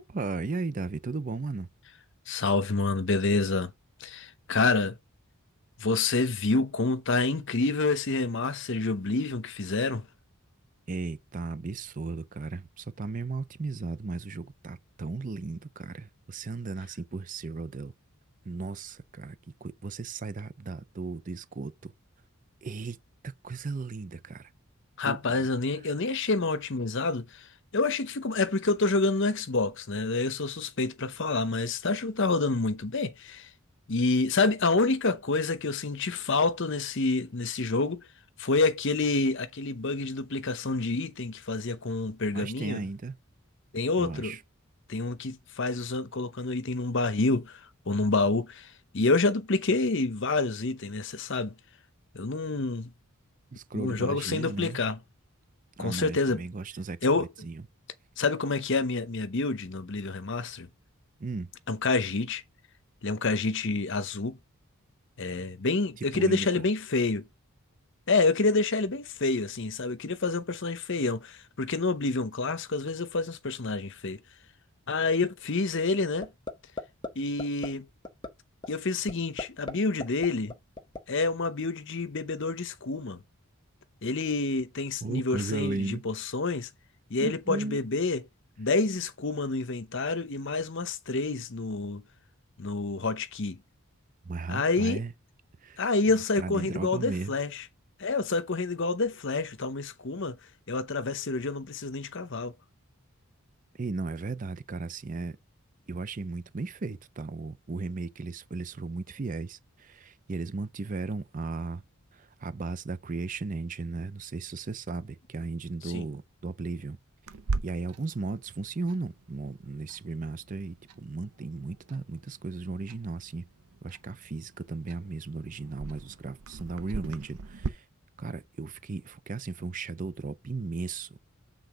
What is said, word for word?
Opa, e aí, Davi, tudo bom, mano? Salve, mano, beleza? Cara, você viu como tá incrível esse remaster de Oblivion que fizeram? Eita, absurdo, cara. Só tá meio mal otimizado, mas o jogo tá tão lindo, cara. Você andando assim por Cyrodiil. Nossa, cara, que coi... Você sai da, da- do, do esgoto. Eita, coisa linda, cara. O... Rapaz, eu nem, eu nem achei mal otimizado. Eu achei que ficou. É porque eu tô jogando no Xbox, né? Daí eu sou suspeito pra falar, mas tá, acho que tá rodando muito bem. E sabe, a única coisa que eu senti falta nesse, nesse jogo foi aquele, aquele bug de duplicação de item que fazia com um Mas tem pergaminho. ainda, Tem eu outro. acho. Tem um que faz usando, colocando item num barril ou num baú. E eu já dupliquei vários itens, né? Você sabe. Eu não, não Scroll jogo sem Bagir, né? duplicar. Com Ah, não, eu certeza. também gosto dos Eu, exploitzinho. sabe como é que é a minha, minha build no Oblivion Remaster? Hum, É um Khajiit. Ele é um Khajiit azul. É bem, eu tipo queria deixar ele Inigo. bem feio. É, eu queria deixar ele bem feio, assim, sabe? Eu queria fazer um personagem feião. Porque no Oblivion clássico, às vezes eu fazia uns personagens feios. Aí eu fiz ele, né? E E eu fiz o seguinte, a build dele é uma build de bebedor de escuma. Ele tem Oh, nível coisa cem de linda. poções e aí ele pode beber dez escuma no inventário e mais umas três no, no hotkey. Mas, Aí, rapaz, aí eu é um saio cara de correndo igual o droga The mesmo. Flash. É, eu saio correndo igual o The Flash, tá? Uma escuma, eu atravesso a cirurgia, eu não preciso nem de cavalo. E não, é verdade, cara, assim, é... Eu achei muito bem feito, tá? O, o remake, eles, eles foram muito fiéis. E eles mantiveram a, a base da Creation Engine, né? Não sei se você sabe, que é a engine Sim. do, do Oblivion. E aí alguns mods funcionam no- nesse remaster e, tipo, mantém muita, muitas coisas do original, assim. Eu acho que a física também é a mesma do original, mas os gráficos são da Real Engine. Cara, eu fiquei, fiquei assim, foi um shadow drop imenso.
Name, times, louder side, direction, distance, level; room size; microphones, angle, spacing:
voice 1, 0.0-1.7 10.9-17.9 18.4-19.4 19.6-21.9 22.6-23.0 23.2-24.5 25.1-25.5 42.3-43.1 44.0-44.4 53.5-54.8 55.8-57.6 61.2-61.5 66.0-66.6 85.0-86.0 87.2-87.8 94.2-95.1 95.6-95.8 96.4-97.4 103.7-105.4 105.9-111.8 112.1-117.0 117.6-123.4 123.8-127.9 128.2-131.1, right 3 dB, 35° right, 0.5 m, -36 dB
voice 2, 2.3-3.7 4.0-5.0 5.8-10.1 25.0-27.5 27.7-33.5 33.9-38.1 38.4-42.8 43.7-44.4 44.9-51.5 52.1-52.9 53.7-55.0 55.8-56.4 57.0-57.3 58.2-60.7 61.7-62.4 63.0-64.4 65.2-67.3 68.1-74.2 74.9-76.3 77.2-77.9 78.7-80.5 81.1-83.2 84.0-86.7 87.1-88.2 88.6-92.0 92.6-93.6 94.5-95.0 95.8-97.6 98.0-100.4 100.7-102.5 115.9-116.0, left 3 dB, 55° left, 0.8 m, -28 dB
sound 1, 76.2-76.5 76.8-77.1 77.4-77.7 78.0-78.3 78.6-78.7 79.1-79.7 80.0-81.0, left 3 dB, 20° left, 0.8 m, -35 dB
Clock, 117.3-127.7, right 3 dB, 80° right, 0.6 m, -40 dB
7.9 x 3.8 x 5.0 m
head